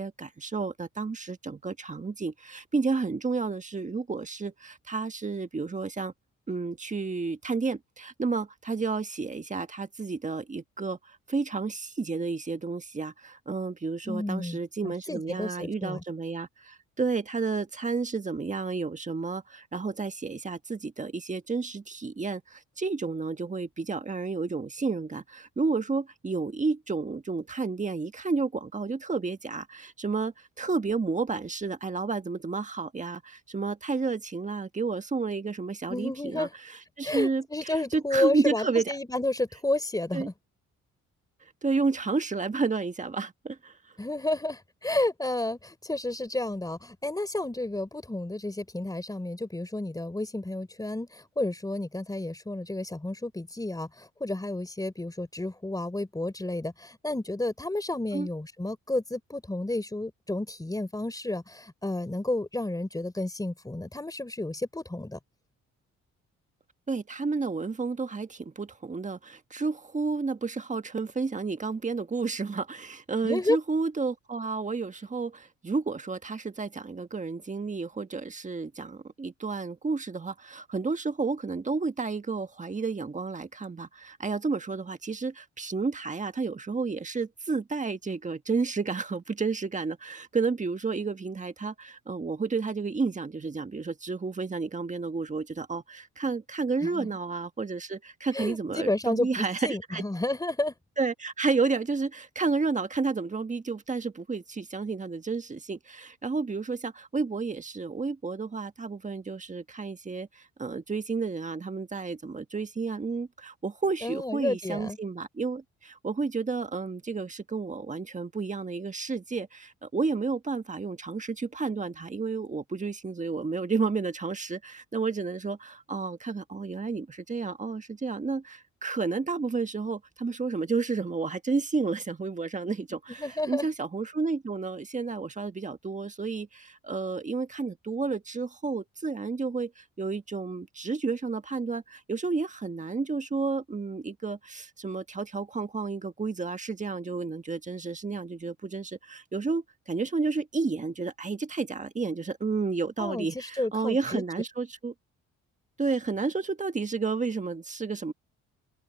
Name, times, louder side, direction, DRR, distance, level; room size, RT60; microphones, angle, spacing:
voice 1, 0.0-6.1 6.5-38.9 40.1-40.3 41.6-43.7 58.1-58.3 66.9-100.0 101.0-154.9 155.8-158.1, right 4 dB, 25° right, 1.4 m, -31 dB
voice 2, 14.0-14.6 14.8-16.0 35.9-36.5 37.0-40.3 44.0-65.2 73.2-73.6 96.8-97.1 98.3-100.7 114.0-115.0 133.2-133.7 153.0-154.2, left 2 dB, 10° left, 3.4 m, -31 dB
open air
cardioid pair, 90°, 30 cm